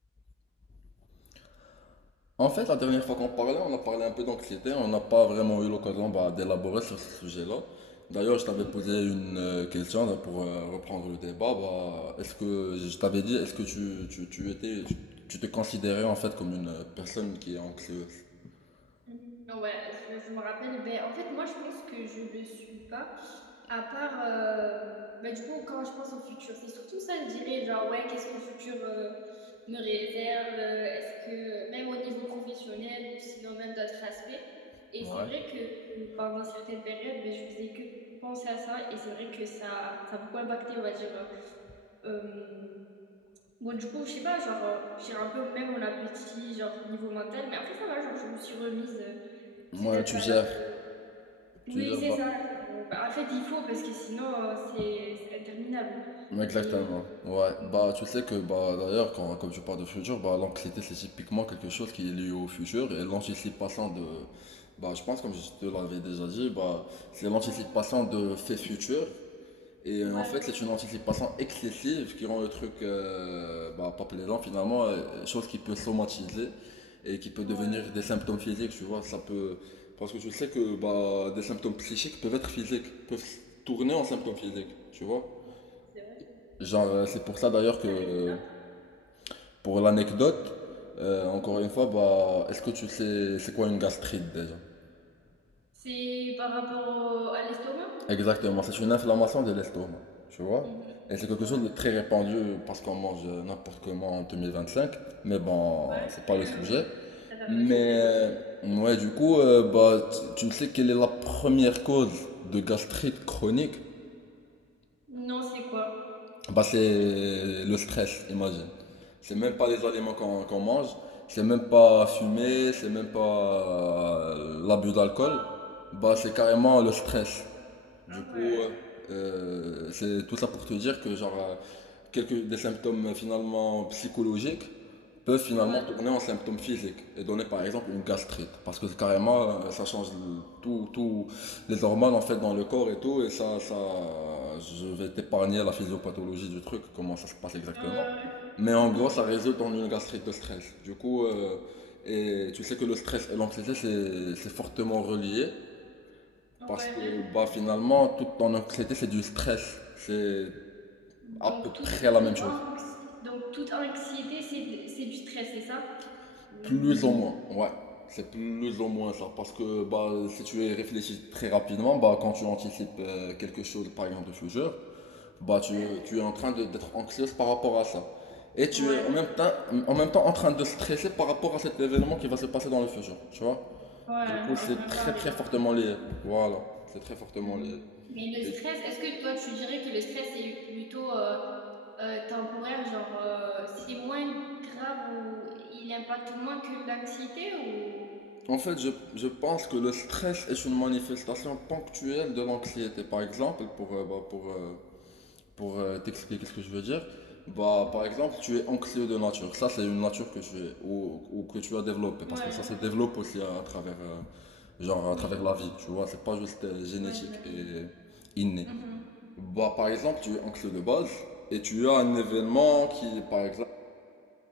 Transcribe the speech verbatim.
En fait, la dernière fois qu'on parlait, on a parlé un peu d'anxiété, on n'a pas vraiment eu l'occasion bah, d'élaborer sur ce sujet-là. D'ailleurs, je t'avais posé une euh, question là, pour euh, reprendre le débat. Bah, est-ce que je t'avais dit, est-ce que tu, tu, tu étais, tu, tu te considérais en fait comme une euh, personne qui est anxieuse? Ouais, je, je me rappelle. Ben, en fait, moi, je pense que je le suis pas. À part, euh, ben, du coup, quand je pense au futur, c'est surtout ça, je dirais, genre, ouais, qu'est-ce que le futur euh, me réserve? euh, Est-ce que, même au niveau professionnel ou sinon même d'autres aspects. Et c'est Ouais. vrai que pendant certaines périodes, ben, je faisais que penser à ça. Et c'est vrai que ça, ça a beaucoup impacté, on va dire. euh, Bon, du coup, je sais pas, genre, euh, j'ai un peu même mon appétit, genre, niveau mental, mais après, ça va, genre, je me suis remise euh, Ouais, cette tu période. gères, tu Oui, gères c'est pas. ça. Euh, bah, en fait, il faut, parce que sinon, euh, c'est c'est interminable. Et Exactement. Ouais. Bah, tu sais que, bah, d'ailleurs, quand, comme tu parles de futur, bah, l'anxiété, c'est typiquement quelque chose qui est lié au futur et l'anticipation de, bah, je pense, comme je te l'avais déjà dit, bah, c'est l'anticipation de faits futurs. Et euh, en ouais, fait, c'est une anticipation excessive qui rend le truc euh, bah, pas plaisant finalement, euh, chose qui peut somatiser et qui peut ouais, devenir des symptômes physiques, tu vois, ça peut... Parce que tu sais que bah, des symptômes psychiques peuvent être physiques, peuvent tourner en symptômes physiques, tu vois. c'est vrai. Genre, euh, c'est pour ça d'ailleurs que, T'as des euh, exemples? pour l'anecdote, euh, encore une fois, bah, est-ce que tu sais c'est quoi une gastrite déjà? C'est par rapport au- à l'estomac? Exactement, c'est une inflammation de l'estomac, tu vois. Mhm. Et c'est quelque chose de très répandu parce qu'on mange n'importe comment en deux mille vingt-cinq, mais bon, Ouais, c'est pas le sujet. ça t'arrive Mais souvent. euh, ouais, du coup, euh, bah, tu tu sais quelle est la première cause de gastrite chronique? Non, c'est quoi? Bah, c'est le stress, imagine. C'est même pas les aliments qu'on qu'on mange, c'est même pas fumer, c'est même pas euh, l'abus d'alcool. Bah, c'est carrément le stress. Du Ah coup, ouais. euh, c'est tout ça pour te dire que genre euh, quelques des symptômes euh, finalement psychologiques peuvent finalement Ouais. tourner en symptômes physiques et donner par exemple une gastrite parce que carrément euh, ça change le- tout, tout les hormones en fait dans le corps et tout et ça ça je vais t'épargner la physiopathologie du truc comment ça se passe Ouais, exactement ouais, mais en gros ça résulte en une gastrite de stress du coup euh, et tu sais que le stress et l'anxiété c'est c'est fortement relié ouais. parce que Ouais. bah, finalement, toute ton anxiété, c'est du stress. C'est à peu Donc, toute, près la même toute, chose. anxi- donc, toute anxiété, c'est c'est du stress, c'est ça? Plus ou moins, ouais. C'est plus ou moins ça. Parce que bah, si tu y réfléchis très rapidement, bah, quand tu anticipes euh, quelque chose, par exemple, de futur, bah, tu, Ouais. tu es en train de- d'être anxieuse par rapport à ça. Et tu es en Ouais. même temps, en même temps en train de stresser par rapport à cet événement qui va se passer dans le futur. Tu vois? Du coup, Ouais, en c'est même très temps, très oui. fortement lié. Voilà, c'est très fortement lié. Mhm. Mais le Et stress, est-ce que toi, tu dirais que le stress est plutôt euh, euh, temporaire, genre, euh, c'est moins grave ou il impacte moins que l'anxiété ou... En fait, je, je pense que le stress est une manifestation ponctuelle de l'anxiété. Par exemple, pour, euh, bah, pour, euh, pour euh, t'expliquer ce que je veux dire, bah, par exemple, tu es anxieux de nature. Ça, c'est une nature que tu es ou, ou que tu as développée. Parce que Ouais, ça se développe aussi à, à travers, euh, genre, à travers la vie. Tu vois, c'est pas juste euh, ouais, génétique j'imagine. et inné. Mhm. Bah, par exemple, tu es anxieux de base et tu as un événement qui, par exemple,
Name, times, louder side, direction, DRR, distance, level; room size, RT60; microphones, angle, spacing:
voice 1, 2.4-15.0 15.3-18.2 35.0-35.3 49.7-50.5 51.8-52.2 56.3-69.2 69.8-79.7 80.0-83.4 83.7-84.7 85.0-85.3 86.6-88.4 89.3-90.5 90.9-94.6 98.1-100.0 100.4-100.7 101.1-105.0 105.2-113.8 116.5-118.7 119.2-125.4 125.9-127.4 128.1-128.8 129.1-131.9 132.1-134.7 135.3-148.0 148.6-151.6 152.0-155.6 156.7-160.5 161.4-162.5 166.6-167.8 168.1-178.1 178.5-183.7 184.3-186.7 186.9-187.8 198.5-204.8 205.6-207.2 207.5-217.9 218.4-218.7 219.4-221.2 221.5-223.6, left 4 dB, 30° left, 10 dB, 0.3 m, -29 dB
voice 2, 19.1-23.4 23.7-29.1 29.4-34.4 34.9-37.9 38.2-41.5 42.0-42.8 43.6-49.2 49.7-50.8 51.7-56.0 56.5-56.8 57.6-57.7 67.4-67.7 70.0-70.4 77.4-77.8 84.1-84.2 85.4-85.5 85.9-86.4 88.3-88.4 91.4-91.5 95.8-97.9 98.2-98.4 100.6-100.9 101.4-101.7 105.9-106.7 107.3-108.1 115.1-115.9 119.3-119.8 125.2-125.5 126.1-126.3 128.1-128.6 135.5-135.8 147.7-148.3 148.8-149.1 156.6-157.2 161.2-162.9 163.2-165.8 166.5-167.2 175.6-175.9 178.7-179.1 184.1-185.6 186.0-186.1 187.4-187.7 188.1-191.4 192.0-198.1 207.8-208.1 212.2-212.8 215.1-215.4 217.0-217.6 218.6-219.0, right 1 dB, 55° right, -2 dB, 2.0 m, -36 dB
25.0 x 14.0 x 2.6 m, 2.5 s
head